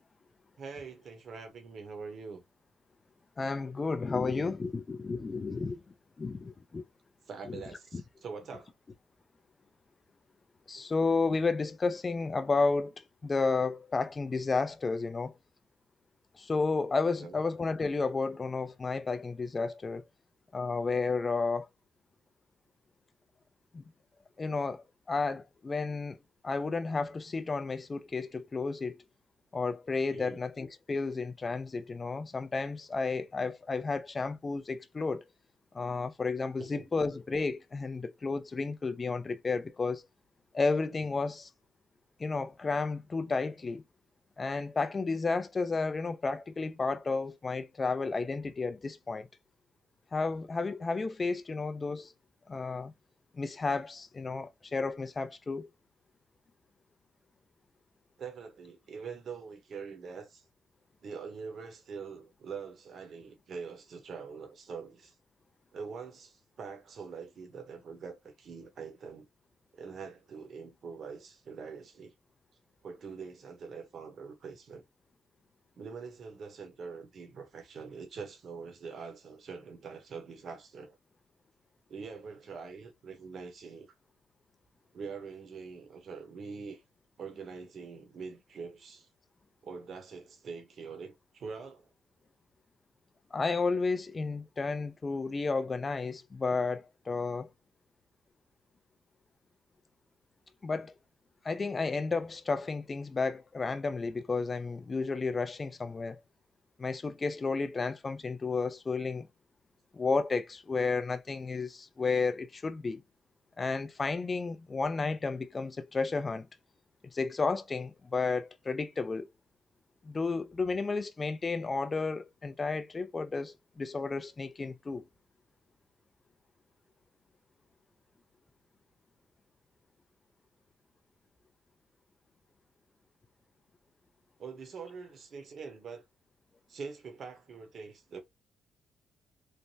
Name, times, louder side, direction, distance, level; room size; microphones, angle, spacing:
voice 1, 0.6-2.4 7.3-8.7 10.8-10.9 17.1-17.4 30.1-30.4 36.6-37.0 58.2-60.4 61.0-65.1 65.7-69.3 69.7-72.1 72.8-74.8 75.8-81.0 81.9-84.0 84.9-86.8 87.2-89.1 89.6-91.9 134.4-136.0 136.7-138.2, right 5 dB, 55° right, 0.9 m, -44 dB
voice 2, 3.4-5.8 6.2-6.8 7.5-7.6 7.9-8.0 10.7-15.3 16.3-20.0 20.5-21.7 23.7-23.8 24.4-26.2 26.4-29.0 29.5-35.3 35.7-40.1 40.5-41.5 42.2-43.8 44.4-49.3 50.1-52.1 52.5-52.9 53.3-55.7 93.3-97.5 100.6-100.9 101.4-106.2 106.8-109.3 109.9-113.0 113.6-116.5 117.1-119.3 120.0-125.0, left 4 dB, 30° left, 0.4 m, -32 dB
3.3 x 2.1 x 2.7 m
cardioid pair, 90°, 0 cm